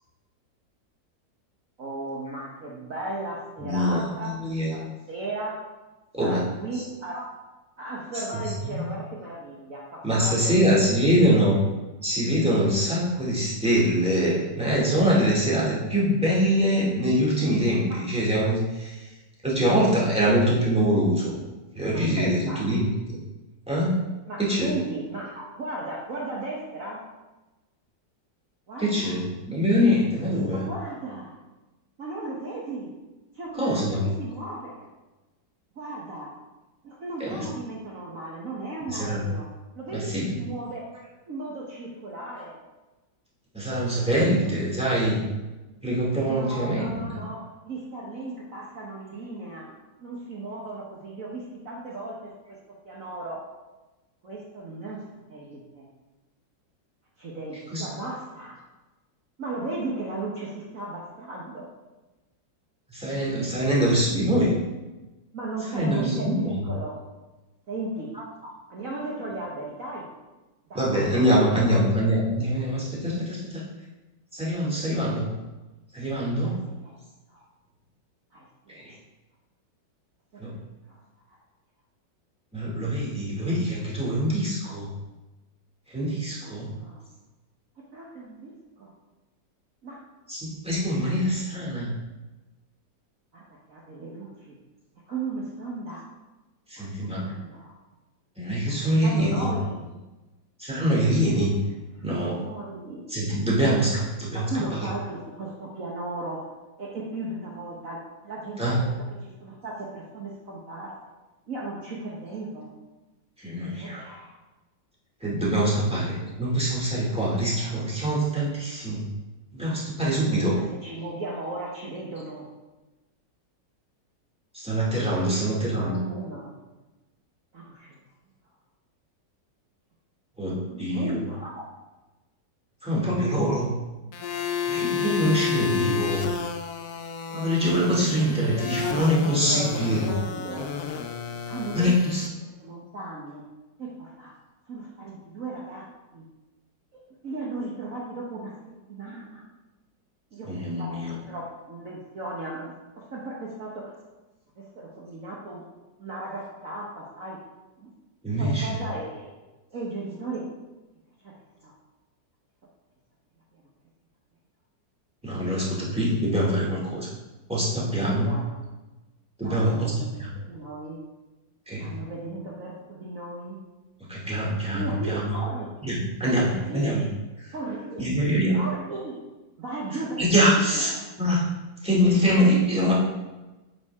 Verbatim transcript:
Oh, ma che bella Mamma serata mia. stasera. Sarò Oh, qui a, a afferrare il cielo, guarda che meraviglia. Fa ma stasera si caldo. vedono, si vedono un sacco di stelle. È una delle serate più belle negli ultimi tempi. Cioè, siamo... L'ultima volta era molto più nuvoloso. Cioè, Ma oggi si vede tutto aspetta, limpida. Eh? ma Che c'è? senti, ma guarda, guarda a destra, Che c'è? guarda, Non vedo niente, ma ma dove? guarda, ma non lo vedi? C'è una luce Cosa? che si muove. Guarda, no- non è Eh, un movimento normale, non è un sarà... aereo. Lo Ma vedi che sì, si muove in modo circolare? ma sarà un satellite, sai? Quelli che provano No, no, no, ultimamente. no. Gli Starlink passano in linea, non si muovono così. Li ho visti tante volte su questo pianoro. Questo non è un satellite. Che Accidenti, si cosa? abbassa. Ma lo vedi che la luce si sta abbassando? Sta venendo, sta venendo verso di noi. Ma non Sta venendo verso di solamente è noi. piccolo. Senti, andiamo dietro gli alberi, dai. Va Dai, bene, dai. andiamo, andiamo, andiamo, andiamo, andiamo. Aspetta, aspetta, aspetta. Sta arrivando, sta arrivando. Sta arrivando? Fai silenzio, fai Ok. silenzio. Siamo Lo, dentro sta radio. ma lo vedi? Lo vedi che anche tu è un disco? È un disco? Certo, è proprio un disco. Ma Si, ma si muove in maniera strana. guarda che ha delle luci, è come una sonda. Sta Senti, ma girando. non è che Ma sono gli siamo alieni? noi. Saranno gli alieni? No. Noi. Senti, dobbiamo scappare, Ma dobbiamo tu lo scappare. sai che su questo pianoro, e, e più di una volta, la gente ha Ah, detto che ci sono state persone scomparse. Io non ci credevo. mamma mia. Eh, Eh, dobbiamo scappare. Non possiamo stare qua. Rischiamo, rischiamo tantissimo. Dobbiamo scappare subito. ma se ci muoviamo ora ci vedono. Stanno atterrando, stanno Ce n'è atterrando. uno. Stanno scendendo. Oddio. Senti, Sono proprio loro. Ma io io non ci credevo. Quando leggevo le cose su internet dicevo non è possibile. incredibile. Non è Hanno possibile. le montagne. Tempo fa sono spariti due ragazzi. Li hanno ritrovati dopo una settimana. Io Oh mamma pensavo mia. fossero invenzioni, am- ho sempre pensato avessero combinato un- una ragazzata, sai, Invece. qualcosa e, e i genitori invece adesso, adesso penso che l'abbiano preso in giro. No, allora ascolta, qui dobbiamo fare qualcosa. O scappiamo, Guarda, dobbiamo, o stanno scappiamo. verso di noi, Ok, stanno venendo verso di noi. ok, piano, piano, Via, via, piano. corri, Via, andiamo, andiamo. corri, corri, Via, via, via. corri, vai giù verso Andiamo. il cielo. Ah, fermati, fermati. Io-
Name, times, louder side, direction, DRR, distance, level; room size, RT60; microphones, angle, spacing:
voice 1, 1.8-5.6 6.2-7.2 7.8-11.2 17.9-18.0 21.9-22.7 24.3-27.0 28.7-29.2 30.5-31.4 32.0-32.9 33.3-34.9 35.7-36.3 36.8-39.5 39.7-40.9 41.3-42.6 46.2-49.7 50.0-52.6 52.8-53.4 54.2-55.0 55.3-55.9 57.2-58.6 59.4-61.7 63.8-63.9 65.3-67.0 67.7-68.2 68.7-70.1 70.6-71.9 76.4-76.9 77.3-77.4 78.3-78.8 80.3-80.4 80.9-81.0 81.3-81.4 86.4-87.0 87.8-88.9 89.8-90.0 93.3-94.6 95.1-96.0 96.8-97.8 98.7-99.9 102.0-103.1 104.3-106.5 106.8-110.9 111.5-112.7 113.8-114.4 116.2-116.5 120.3-122.5 125.2-126.5 127.5-128.0 130.7-131.6 137.8-140.7 141.5-141.9 142.4-143.4 143.8-144.3 144.7-145.9 146.1-146.3 146.9-148.6 148.9-149.5 150.3-154.0 154.6-155.7 156.0-157.4 157.8-157.9 158.4-159.3 159.7-160.5 161.2-161.3 161.6-161.7 163.5-163.6 168.1-168.6 169.4-171.0 171.8-173.6 174.7-175.7 176.3-176.9 177.5-178.1 178.5-179.2 179.6-180.3 180.6-180.8, right 2 dB, 50° right, -4 dB, 1.6 m, -36 dB
voice 2, 3.6-4.7 6.1-6.4 7.1-7.2 8.1-8.8 10.0-11.6 12.0-19.1 19.4-21.4 21.7-23.2 23.7-24.0 24.4-24.7 25.4-25.5 28.8-30.6 33.6-34.0 37.2-37.5 38.9-39.2 39.9-40.3 43.5-45.3 45.8-47.2 57.7-57.8 62.9-64.6 65.7-66.5 70.7-73.6 74.3-75.3 75.9-76.5 78.7-79.0 80.4-80.5 82.5-84.9 85.9-86.7 90.3-92.0 96.7-97.3 98.4-99.5 100.6-101.6 102.0-102.4 103.1-104.5 108.6-108.8 113.4-114.1 115.2-119.1 119.5-120.5 124.5-126.0 130.4-131.2 132.8-133.7 134.7-136.2 137.3-140.1 141.7-142.3 150.4-151.2 158.2-158.8 165.2-167.1 167.5-168.3 169.4-169.9 170.2-170.3 171.7-171.9 174.1-175.3 175.8-177.0 177.4-177.5 178.0-178.6 180.2-180.9 181.2-181.4 181.8-182.9, equal, 5° right, -5 dB, 2.5 m, -24 dB
sound 1, 134.1-142.3, left 7 dB, 65° left, 1.2 m, -31 dB
9.0 x 8.7 x 3.6 m, 1.1 s
omnidirectional pair, 1.9 m